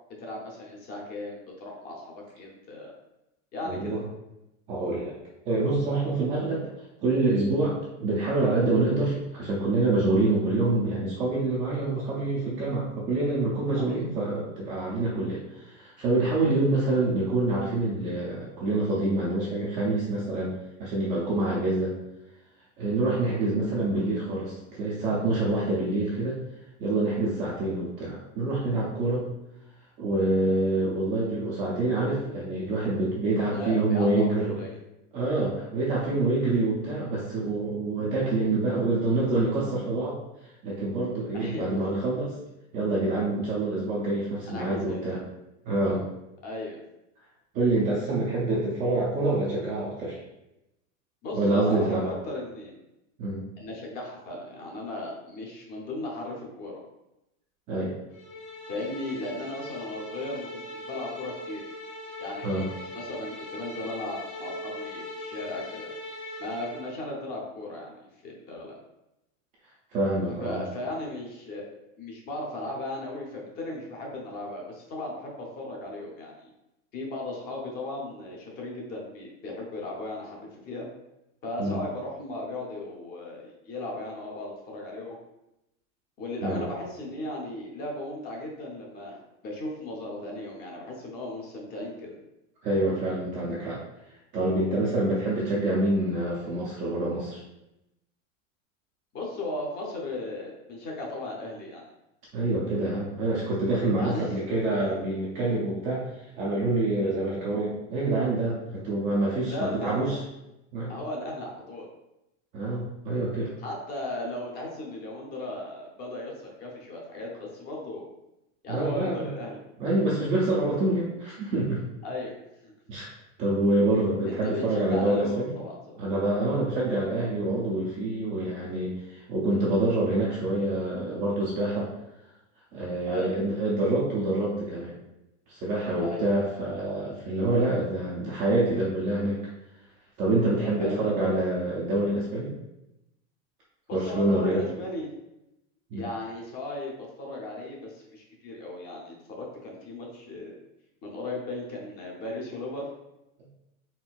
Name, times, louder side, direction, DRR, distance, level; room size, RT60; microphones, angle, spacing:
voice 1, 0.2-2.9 3.5-4.0 33.5-34.8 41.3-41.7 44.5-45.2 46.4-46.8 51.2-52.8 53.6-56.8 58.7-61.6 62.2-65.9 66.4-68.7 70.3-71.6 72.0-76.5 76.9-80.9 81.4-85.2 86.2-89.2 89.4-92.2 99.1-101.8 104.0-104.4 104.8-104.9 109.4-110.1 110.9-111.9 113.6-118.1 118.6-119.6 122.0-122.3 122.6-122.7 124.3-125.8 133.1-133.4 136.0-136.3 140.6-141.4 143.9-145.1 145.9-150.5 151.0-152.9, left 2 dB, 25° left, -1 dB, 0.7 m, -36 dB
voice 2, 3.7-4.0 4.7-5.1 5.5-6.7 7.0-20.5 20.8-21.9 22.8-26.4 26.8-29.3 30.0-34.6 35.1-40.1 40.6-42.3 42.7-45.2 45.6-46.0 47.5-50.2 51.3-52.1 53.2-53.4 57.7-58.0 62.4-62.7 69.9-70.6 81.6-81.8 86.4-86.7 92.6-93.8 94.3-97.4 102.3-106.1 106.4-109.5 109.8-110.2 110.7-110.9 112.5-113.5 118.7-119.3 119.8-121.8 122.9-123.1 123.4-125.5 126.0-131.9 132.7-134.9 135.5-139.4 140.2-142.5 143.9-144.6 145.9-146.0, right 2 dB, 20° right, -6 dB, 0.4 m, -26 dB
sound 1, 58.1-67.0, left 1 dB, 40° left, 1.1 m, -40 dB
4.4 x 3.7 x 2.3 m, 0.89 s
supercardioid pair, 170°, 39 cm